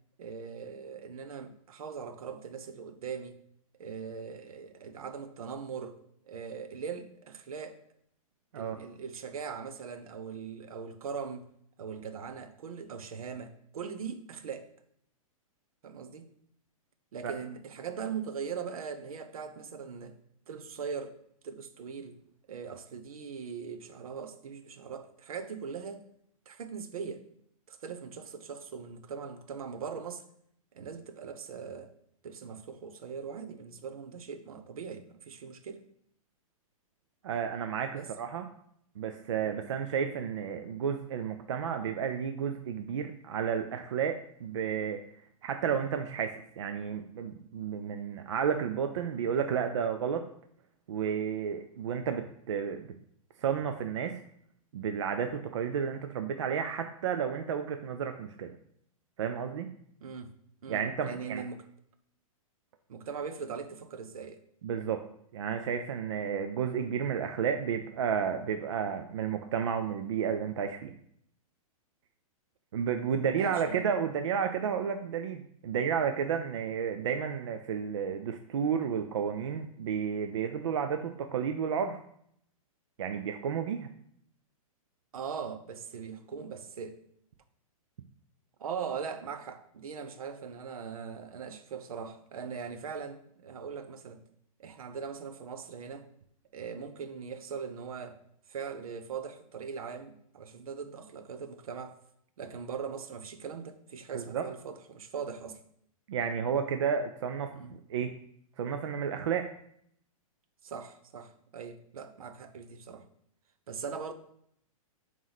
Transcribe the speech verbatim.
آه، ان انا احافظ على كرامة الناس اللي قدامي، آه، عدم التنمر، آه، اللي هي الاخلاق، ال- اه. ال- الشجاعة مثلا، او ال- او الكرم، او الجدعنة، كل او الشهامة، كل دي اخلاق. فاهم قصدي؟ ف لكن الحاجات بقى المتغيرة بقى، اللي هي بتاعت مثلا تلبس قصير، تلبس طويل، آه، اصل دي بشعرها، اصل دي مش بشعرها، الحاجات دي كلها حاجات نسبية، تختلف من شخص لشخص ومن مجتمع لمجتمع. ما بره مصر الناس بتبقى لابسة لبس مفتوح وقصير وعادي، بالنسبة لهم ده شيء ما طبيعي، ما فيش فيه مشكلة. آه، انا معاك بس بصراحة. بس آه، بس انا شايف ان جزء المجتمع بيبقى ليه جزء كبير على الاخلاق ب... حتى لو انت مش حاسس يعني، ب- ب- من عقلك الباطن بيقولك لا ده غلط. و... وانت بت... بتصنف الناس بالعادات والتقاليد اللي انت اتربيت عليها، حتى لو انت وجهة نظرك مش كده. فاهم قصدي؟ امم يعني انت امم يعني ان يعني المجت- المجتمع بيفرض عليك تفكر ازاي. بالظبط. يعني انا شايف ان جزء كبير من الاخلاق بيبقى بيبقى من المجتمع ومن البيئه اللي انت عايش فيها. ب- والدليل على ماشي. كده والدليل على كده هقول لك الدليل الدليل على كده ان دايما في الدستور والقوانين بي- بياخدوا العادات والتقاليد والعرف، يعني بيحكموا بيها. اه بس بيحكموا بس. اه لا، معاك حق، دي انا مش عارف ان انا انا اشوف فيها بصراحه، لان يعني فعلا هقول لك مثلا، احنا عندنا مثلا في مصر هنا، آه، ممكن يحصل ان هو فعل فاضح في الطريق العام علشان ده ضد اخلاقيات المجتمع، لكن بره مصر ما فيش الكلام ده، مفيش حاجه اسمها فعل بالظبط. فاضح ومش فاضح اصلا. يعني هو كده اتصنف مم. ايه؟ اتصنف انه من الاخلاق. صح صح، ايوه، لا معاك حق في دي بصراحه. بس انا برضه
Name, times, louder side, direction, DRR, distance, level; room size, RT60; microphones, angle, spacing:
voice 1, 0.2-3.4 3.8-6.0 6.2-7.8 8.6-11.5 11.8-14.7 15.8-16.3 17.1-20.1 20.5-21.2 21.4-22.2 22.5-26.0 26.5-27.2 27.7-30.2 30.7-31.9 32.2-35.8 37.9-38.1 39.4-39.6 60.0-60.3 60.6-61.6 62.9-64.4 73.4-73.9 85.1-87.0 88.6-94.2 94.6-96.1 96.5-98.2 98.5-102.0 102.4-105.6 107.5-107.8 110.6-113.0 113.7-114.1, right 6 dB, 75° right, 10 dB, 0.9 m, -40 dB
voice 2, 37.2-38.4 39.0-45.0 45.4-50.2 50.9-53.0 53.4-54.2 54.7-58.5 59.2-59.7 60.7-61.4 64.6-65.0 65.3-70.9 72.7-82.0 83.0-83.9 104.1-104.4 106.1-107.5 107.9-108.1 108.6-109.5, right 7 dB, 55° right, 6 dB, 0.5 m, -32 dB
9.1 x 3.1 x 4.0 m, 0.69 s
hypercardioid pair, 180°, 18 cm